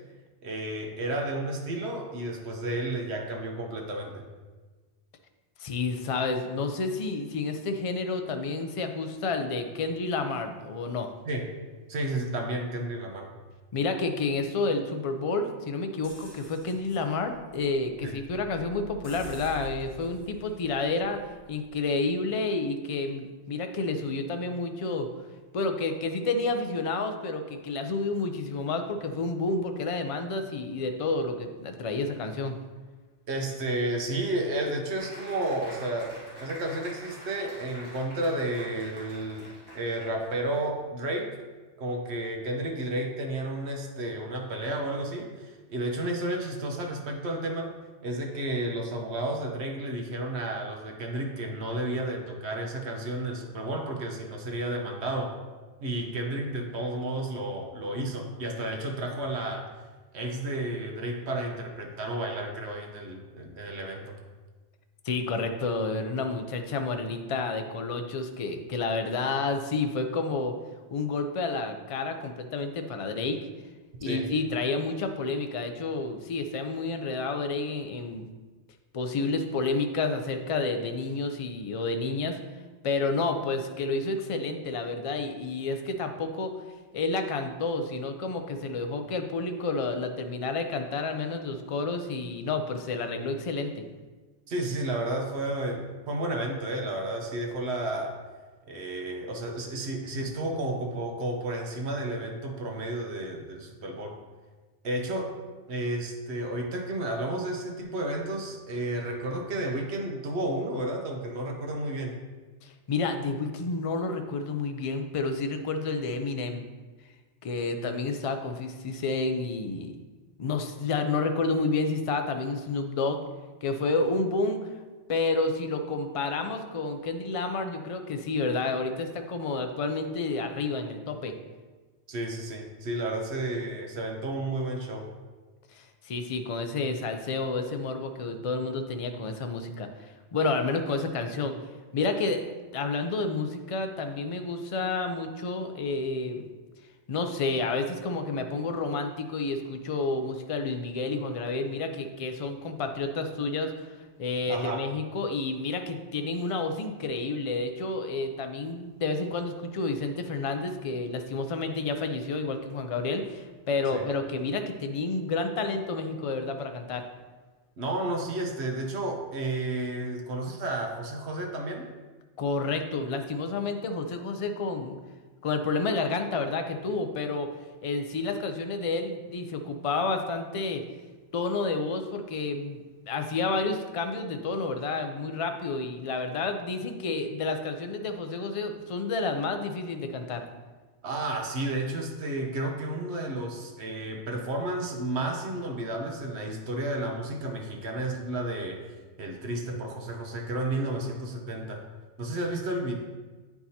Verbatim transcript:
eh, era de un estilo y después de él ya cambió completamente. Sí, sabes, no sé si, si en este género también se ajusta al de Kendrick Lamar o no. Sí, sí, sí, sí, también Kendrick Lamar. Mira que, que en esto del Super Bowl, si no me equivoco, que fue Kendrick Lamar, eh, que se hizo una canción muy popular, ¿verdad? Eh, fue un tipo tiradera increíble y que mira que le subió también mucho, bueno, que, que sí tenía aficionados, pero que, que le ha subido muchísimo más porque fue un boom, porque era demandas y, y de todo lo que traía esa canción. Este, sí, eh, de hecho es como, o sea, esa canción existe en contra del eh, rapero Drake, como que Kendrick y Drake tenían un, este, una pelea o algo así, y de hecho una historia chistosa respecto al tema es de que los abogados de Drake le dijeron a los de Kendrick que no debía de tocar esa canción en el Super Bowl porque si no sería demandado, y Kendrick de todos modos lo, lo hizo, y hasta de hecho trajo a la ex de Drake para interpretar o bailar, creo, ahí en el, en el evento. Sí, correcto. Era una muchacha morenita de colochos que, que la verdad sí fue como un golpe a la cara completamente para Drake. Y sí, Sí, traía mucha polémica. De hecho, sí, está muy enredado Drake en, en posibles polémicas acerca de, de niños y, o de niñas. Pero no, pues que lo hizo excelente, la verdad. Y, y es que tampoco él la cantó, sino como que se lo dejó que el público lo- la terminara de cantar, al menos los coros. Y no, pues se la arregló excelente. sí, sí, la verdad fue, fue un buen evento, ¿eh? La verdad sí dejó la... eh, o sea, sí, sí sí estuvo como, como, como por encima del evento promedio de- del Super Bowl. De hecho, este, ahorita que me hablamos de este tipo de eventos, eh, recuerdo que The Weeknd tuvo uno, ¿verdad? Aunque no recuerdo muy bien. Mira, The Weeknd no lo recuerdo muy bien, pero sí recuerdo el de Eminem, que también estaba con cincuenta Cent y no, s- ya no recuerdo muy bien si estaba también Snoop Dogg, que fue un boom, pero si lo comparamos con Kendrick Lamar, yo creo que sí, ¿verdad? Ahorita está como actualmente arriba, en el tope. Sí, sí, sí, sí, la verdad se, se aventó un muy buen show. Sí, sí, con ese salseo, ese morbo que todo el mundo tenía con esa música. Bueno, al menos con esa canción. Mira que hablando de música, también me gusta mucho, eh, no sé, a veces como que me pongo romántico y escucho música de Luis Miguel y Juan Gabriel. Mira que, que son compatriotas tuyas eh, de Ajá. México y mira que tienen una voz increíble. De hecho, eh, también de vez en cuando escucho a Vicente Fernández, que lastimosamente ya falleció, igual que Juan Gabriel. Sí. Pero, pero que mira que tenía un gran talento México de verdad para cantar. No, no, sí, este, de hecho, eh, ¿conoces a José José también? Correcto, lastimosamente José José con, con el problema de garganta, ¿verdad? Que tuvo, pero en sí las canciones de él y se ocupaba bastante tono de voz porque hacía varios cambios de tono, ¿verdad? Muy rápido y la verdad dicen que de las canciones de José José son de las más difíciles de cantar. Ah, sí, de hecho, este, creo que uno de los eh, performances más inolvidables en la historia de la música mexicana es la de El Triste por José José, creo en mil novecientos setenta. No sé si has visto el video.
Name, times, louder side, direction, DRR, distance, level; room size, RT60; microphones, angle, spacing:
voice 1, 0.4-4.2 11.2-11.5 11.9-13.3 18.0-18.1 33.3-39.5 39.7-41.3 41.8-47.7 48.0-55.3 55.8-59.7 60.1-64.2 74.0-74.3 94.5-98.2 98.7-104.2 104.8-105.3 105.7-112.2 132.1-135.1 154.5-154.8 163.9-164.0 167.8-171.9 191.0-198.8 199.2-201.8 202.2-202.9, right 1 dB, 65° right, 2 dB, 1.1 m, -32 dB
voice 2, 5.6-11.1 13.7-21.2 21.5-25.1 25.5-32.6 65.0-70.5 70.9-73.4 74.0-78.3 78.9-82.4 82.8-86.6 86.9-93.9 112.6-116.6 117.4-120.0 120.4-123.2 123.6-124.6 125.1-131.3 135.7-141.6 141.9-142.4 142.7-146.4 147.1-167.0 172.4-175.0 175.4-177.5 177.8-180.8 181.3-190.4, left 3 dB, 60° left, 6 dB, 0.3 m, -30 dB
sound 1, 16.0-21.8, left 1 dB, 80° left, 1.8 m, -48 dB
Applause, 35.0-40.7, equal, 20° right, 1.3 m, -46 dB
8.9 x 4.7 x 2.8 m, 1.3 s
omnidirectional pair, 1.2 m